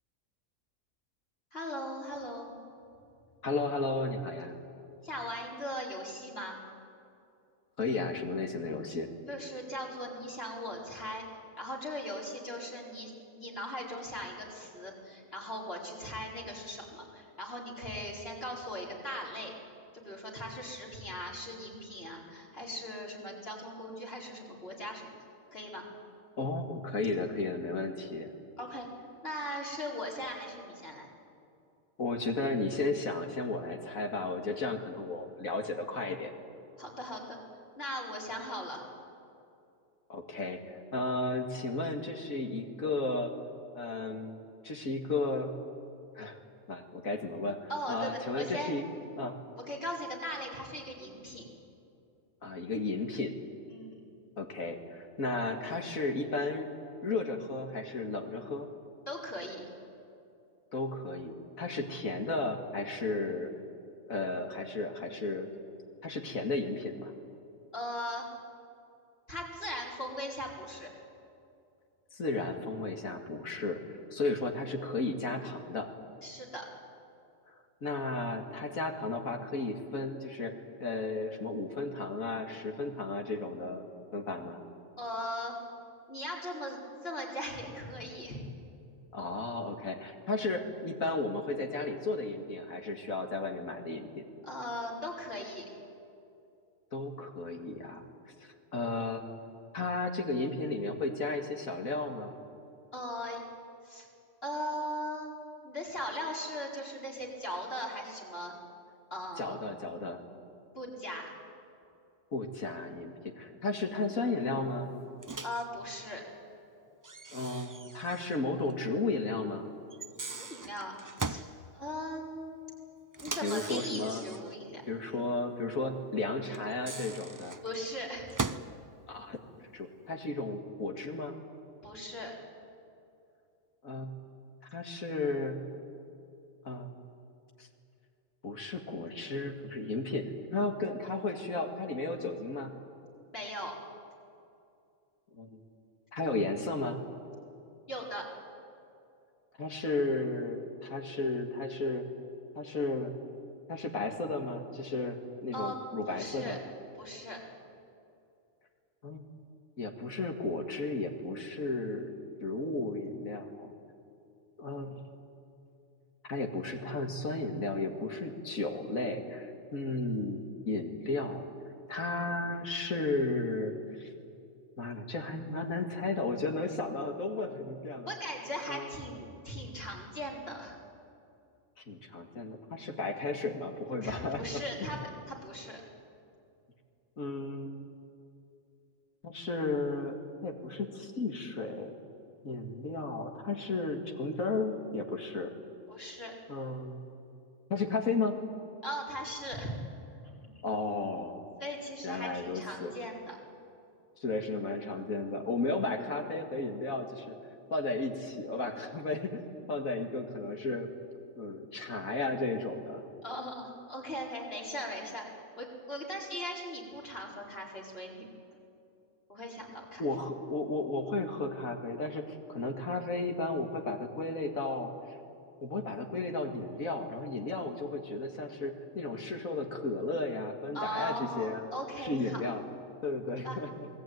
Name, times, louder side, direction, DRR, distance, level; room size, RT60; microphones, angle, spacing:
voice 1, 1.5-2.5 5.0-6.6 9.3-11.2 11.6-19.5 19.9-25.1 25.5-25.8 28.6-28.9 29.2-31.1 36.8-37.4 37.8-38.8 47.7-48.7 49.0-49.2 49.7-51.5 53.7-54.0 59.1-59.7 67.7-68.3 69.3-70.9 76.2-76.6 85.0-85.6 86.1-88.4 94.4-95.7 102.9-103.4 103.8-104.1 104.4-105.4 105.6-108.5 109.1-109.6 110.7-111.3 115.4-116.2 120.3-121.5 121.7-122.5 123.2-124.8 125.1-125.2 127.6-128.3 131.8-132.3 143.3-143.7 147.9-148.3 155.5-155.8 156.0-156.6 157.0-157.4 178.1-180.8 184.0-185.8 195.9-196.3 198.8-199.8 200.2-200.4 201.6-203.4 213.2-215.2 215.6-218.3 219.3-220.0 230.7-232.4 233.4-233.6, equal, 45° left, -2 dB, 4.8 m, -39 dB
voice 2, 3.4-4.6 7.8-9.1 26.4-28.3 32.0-36.3 40.1-43.3 43.7-44.4 44.6-45.5 46.1-46.4 46.7-47.6 47.9-48.8 49.2-49.3 52.4-53.4 54.4-56.7 57.0-58.7 60.7-63.5 64.1-65.5 66.0-67.1 72.1-73.8 74.1-75.9 77.8-80.5 80.8-83.8 84.1-84.6 89.1-94.2 96.9-98.0 98.7-99.2 99.7-102.4 109.4-110.2 112.3-114.9 117.3-119.7 123.4-124.2 124.9-127.6 129.1-129.4 129.7-131.3 133.8-134.1 134.7-135.6 136.6-136.9 137.6-137.7 138.4-142.7 145.4-145.6 146.1-147.0 149.6-152.1 152.6-153.1 153.7-156.6 159.0-159.3 159.8-162.1 162.4-163.7 164.6-165.0 166.2-171.5 171.9-174.1 174.8-178.1 178.7-179.0 181.8-184.9 187.2-187.9 189.2-192.0 192.4-195.5 196.5-197.0 197.7-198.4 200.6-201.4 202.0-202.9 204.2-207.4 207.7-210.9 211.3-213.0 220.0-225.2 225.6-231.6 232.0-232.6 233.0-233.9, left 3 dB, 75° left, 4 dB, 2.5 m, -34 dB
Microwave oven, 115.2-115.7 117.0-118.4 118.7-118.8 119.9-121.5 123.1-124.6 126.5-128.7, right 3 dB, 30° right, 0.3 m, -39 dB
27.5 x 19.5 x 9.3 m, 2.6 s
omnidirectional pair, 1.4 m